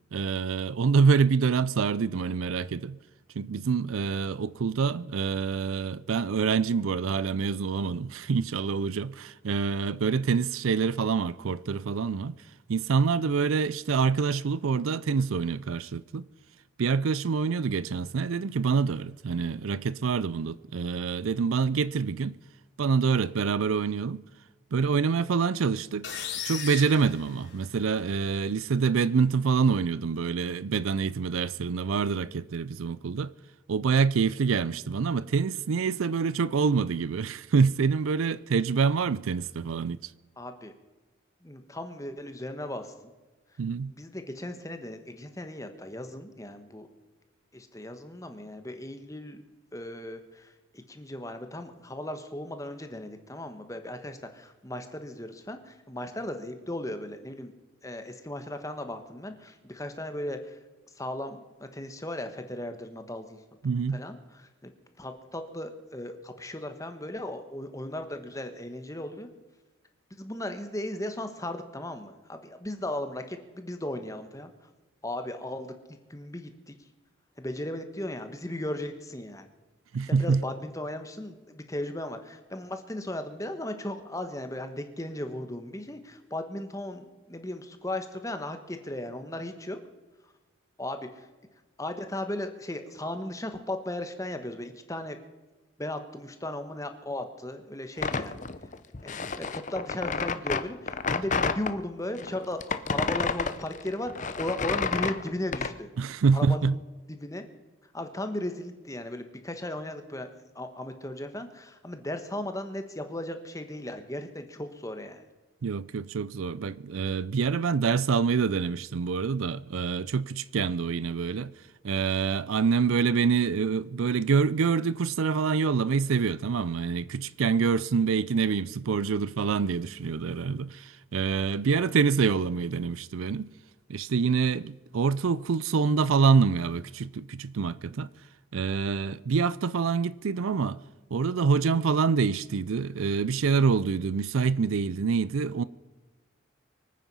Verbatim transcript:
Ee, onda böyle bir dönem sardıydım hani merak edip. Çünkü bizim e, okulda e, ben öğrenciyim bu arada hala mezun olamadım. İnşallah olacağım. Ee, böyle tenis şeyleri falan var, kortları falan var. İnsanlar da böyle işte arkadaş bulup orada tenis oynuyor karşılıklı. Bir arkadaşım oynuyordu geçen sene. Dedim ki bana da öğret. Hani raket vardı bunda. Ee, dedim bana getir bir gün. Bana da öğret beraber oynayalım. Böyle oynamaya falan çalıştık. Çok beceremedim ama. Mesela e, lisede badminton falan oynuyordum böyle beden eğitimi derslerinde. Vardı raketleri bizim okulda. O baya keyifli gelmişti bana ama tenis niyeyse böyle çok olmadı gibi. Senin böyle tecrüben var mı teniste falan hiç? Abi tam beden üzerine bastın. Hı hı. Biz de geçen sene de e, geçen sene değil hatta yazın yani bu işte yazında mı yani böyle Eylül e, Ekim civarı böyle tam havalar soğumadan önce denedik, tamam mı? Böyle bir arkadaşlar maçlar izliyoruz falan. Maçlar da zevkli oluyor böyle, ne bileyim, e, eski maçlara falan da baktım ben. Birkaç tane böyle sağlam tenisçi var ya, Federer'dir, Nadal'dır Hı hı. falan. E, Tatlı tatlı e, kapışıyorlar falan böyle. O, o- oyunlar da güzel, eğlenceli oluyor. Biz bunları izleye izleye sonra sardık, tamam mı? Abi biz de alalım raket, biz de oynayalım falan. Abi aldık ilk gün bir gittik. E, beceremedik diyorsun ya, bizi bir göreceksin yani. Sen biraz badminton oynamışsın, bir tecrüben var. Ben masa tenisi oynadım biraz ama çok az yani, böyle hani denk gelince vurduğum bir şey. Badminton, ne bileyim, squash'tır falan hak getire yani, onlar hiç yok. Abi adeta böyle şey, sahanın dışına top atma yarışı falan yapıyoruz. Böyle iki tane ben attım, üç tane o, mu ne- o attı. Öyle şey yani. E, ve toplar dışarı falan gidiyor böyle. Ben de bir, bir vurdum böyle. Dışarıda arabaların olduğu park yeri var. Ora, oranın dibine, dibine düştü. Arabanın dibine. Abi tam bir rezillikti yani. Böyle birkaç ay oynadık böyle a- amatörce falan. Ama ders almadan net yapılacak bir şey değil yani. Gerçekten çok zor yani. Yok yok çok zor. Bak e, bir ara ben ders almayı da denemiştim bu arada da. E, çok küçükken de o yine böyle. E, Annem böyle beni e, böyle gör, gördüğü kurslara falan yollamayı seviyor, tamam mı? Yani küçükken görsün belki ne bileyim sporcu olur falan diye düşünüyordu herhalde. E, bir ara tenise yollamayı denemişti beni. İşte yine ortaokul sonunda falandım galiba. Küçüktüm, küçüktüm hakikaten. E, bir hafta falan gittiydim ama orada da hocam falan değiştiydi. Ee, bir şeyler olduydu. Müsait mi değildi neydi?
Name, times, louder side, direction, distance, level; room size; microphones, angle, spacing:
voice 1, 0.1-3.0 3.4-12.3 12.7-16.2 16.8-22.4 22.8-24.2 24.7-26.1 26.4-33.3 33.7-40.1 43.6-43.9 63.6-64.0 79.9-80.4 106.0-106.7 115.6-121.5 121.8-133.5 133.9-138.1 138.5-140.8 141.1-145.6, right 5 dB, 90° right, 0.4 m, -26 dB
sound 1, 26.0-28.0, left 7 dB, 60° left, 3.3 m, -37 dB
voice 2, 40.4-40.7 41.4-43.1 43.9-46.9 47.5-49.4 49.7-57.5 57.8-60.6 60.9-63.4 63.9-64.7 65.0-69.3 70.2-74.5 75.0-76.7 77.4-79.5 80.1-89.8 90.8-91.3 91.8-95.2 95.8-98.4 99.0-105.9 106.3-106.8 107.1-107.4 107.9-110.3 110.5-115.2, left 1 dB, 15° left, 1.2 m, -36 dB
sound 2, 98.0-101.7 102.2-105.7, left 5 dB, 35° left, 0.7 m, -30 dB
24.5 x 9.1 x 5.6 m
head